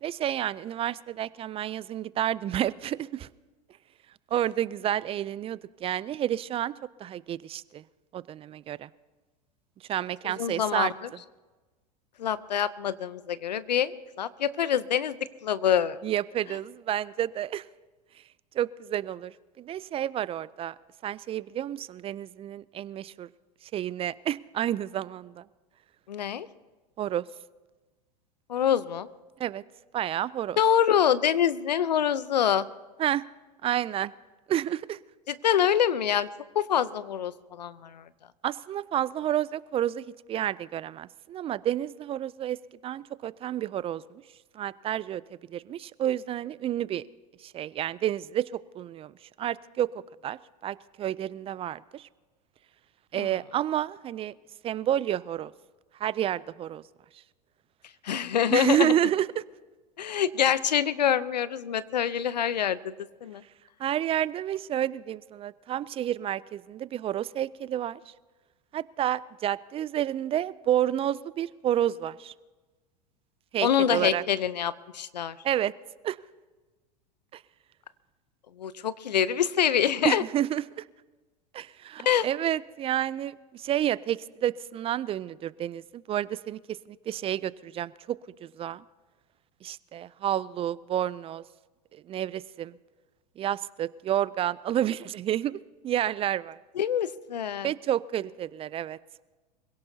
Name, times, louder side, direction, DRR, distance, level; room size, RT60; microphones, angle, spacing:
voice 1, 0.0-3.3 4.3-6.7 7.0-7.8 8.1-8.9 9.9-10.9 16.0-17.7 18.5-20.8 21.0-23.3 23.7-25.4 27.0-27.3 29.4-29.6 29.9-30.6 33.0-33.2 33.6-34.1 34.5-35.0 38.4-42.6 42.8-44.2 44.5-45.2 45.5-47.0 47.4-49.9 50.2-52.1 53.1-54.3 54.6-55.5 56.0-56.8 58.5-59.4 63.8-68.1 68.7-72.3 73.5-74.2 75.4-75.7 76.0-76.2 77.3-77.4 80.0-80.9 81.5-88.8 89.6-91.4 91.9-92.8 93.4-95.6 95.8-96.6 97.6-99.0, right 11 dB, 25° right, 20 dB, 0.4 m, -30 dB
voice 2, 10.2-10.9 12.2-16.0 26.1-26.5 28.5-29.1 30.6-32.7 35.3-36.3 36.5-38.1 53.1-53.3 58.0-58.9 60.0-62.9 63.2-63.4 73.6-75.4 78.6-80.2 82.0-82.3 96.8-97.7, left 9 dB, 90° left, 17 dB, 0.6 m, -25 dB
25.5 x 17.0 x 2.7 m, 1.2 s
hypercardioid pair, 90°, 21 cm